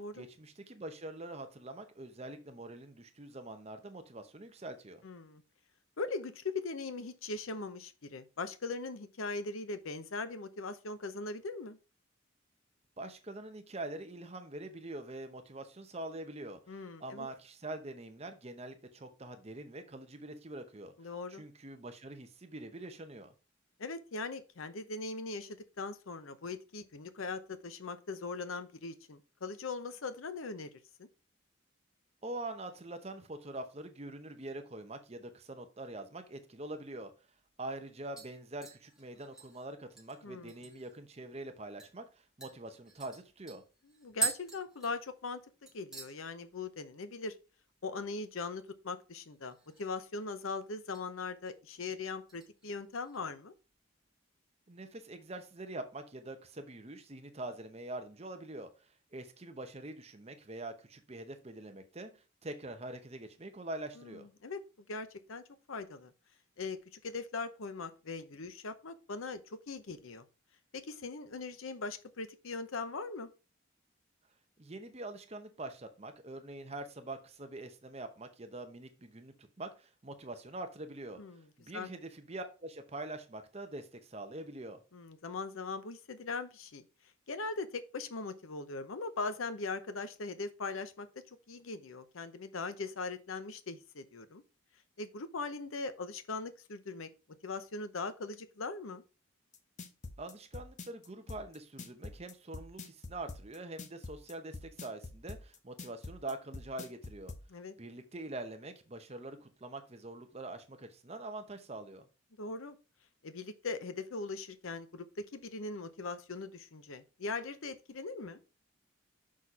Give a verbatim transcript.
Doğru. Geçmişteki başarıları hatırlamak özellikle moralin düştüğü zamanlarda motivasyonu yükseltiyor. Hımm. Böyle güçlü bir deneyimi hiç yaşamamış biri, başkalarının hikâyeleriyle benzer bir motivasyon kazanabilir mi? Başkalarının hikayeleri ilham verebiliyor ve motivasyon sağlayabiliyor. Hımm, evet, Ama kişisel deneyimler genellikle çok daha derin ve kalıcı bir etki bırakıyor. doğru. Çünkü başarı hissi birebir yaşanıyor. Evet, yani kendi deneyimini yaşadıktan sonra bu etkiyi günlük hayatta taşımakta zorlanan biri için kalıcı olması adına ne önerirsin? O anı hatırlatan fotoğrafları görünür bir yere koymak ya da kısa notlar yazmak etkili olabiliyor. Ayrıca benzer küçük meydan okumalara katılmak ve Hımm. deneyimi yakın çevreyle paylaşmak motivasyonu taze tutuyor. Bu gerçekten kulağa çok mantıklı geliyor. Yani bu denenebilir. O anıyı canlı tutmak dışında motivasyonun azaldığı zamanlarda işe yarayan pratik bir yöntem var mı? Nefes egzersizleri yapmak ya da kısa bir yürüyüş zihni tazelemeye yardımcı olabiliyor. Eski bir başarıyı düşünmek veya küçük bir hedef belirlemek de tekrar harekete geçmeyi kolaylaştırıyor. Hımm. Evet, bu gerçekten çok faydalı. Eee, küçük hedefler koymak ve yürüyüş yapmak bana çok iyi geliyor. Peki senin önereceğin başka pratik bir yöntem var mı? Yeni bir alışkanlık başlatmak, örneğin her sabah kısa bir esneme yapmak ya da minik bir günlük tutmak motivasyonu artırabiliyor. Hımm, Bir güzel. hedefi bir arkadaşa paylaşmak da destek sağlayabiliyor. Hımm, zaman zaman bu hissedilen bir şey. Genelde tek başıma motive oluyorum ama bazen bir arkadaşla hedef paylaşmak da çok iyi geliyor. Kendimi daha cesaretlenmiş de hissediyorum. E, grup halinde alışkanlık sürdürmek motivasyonu daha kalıcı kılar mı? Alışkanlıkları grup halinde sürdürmek hem sorumluluk hissini artırıyor hem de sosyal destek sayesinde motivasyonu daha kalıcı hale getiriyor. Evet, Birlikte ilerlemek, başarıları kutlamak ve zorlukları aşmak açısından avantaj sağlıyor. doğru. E, birlikte hedefe ulaşırken gruptaki birinin motivasyonu düşünce diğerleri de etkilenir mi?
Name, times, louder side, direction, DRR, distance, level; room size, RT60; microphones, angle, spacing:
voice 1, 0.1-5.0 13.0-20.9 21.3-23.3 32.2-37.1 37.6-43.6 54.7-64.3 74.6-81.2 81.6-84.8 100.2-107.3 107.8-112.1, right 2 dB, 30° right, 7 dB, 0.8 m, -44 dB
voice 2, 5.0-5.4 6.0-11.8 16.7-17.3 21.0-21.4 23.8-30.7 31.0-31.1 40.2-40.5 44.0-45.4 45.7-47.4 47.8-53.5 64.0-65.4 65.7-66.1 66.6-70.2 70.7-73.3 81.2-81.5 81.7-81.9 84.9-86.8 87.3-94.4 95.0-97.1 97.4-99.0 107.5-107.7 112.4-112.8 113.2-118.4, left 3 dB, 80° left, 11 dB, 0.7 m, -40 dB
sound 1, 37.2-37.3 37.5-37.9 38.2-41.0 41.3-41.4 41.8-42.0 42.4-45.4 45.7-46.2 46.5-46.9 47.2-47.3 49.4-50.0 50.3-51.1 51.5-51.7 52.3-53.2 53.6-53.7, right 5 dB, 5° right, 1.6 m, -42 dB
sound 2, 99.5-107.4, left 3 dB, 35° left, 0.7 m, -44 dB
6.3 x 4.2 x 4.7 m, 0.32 s
head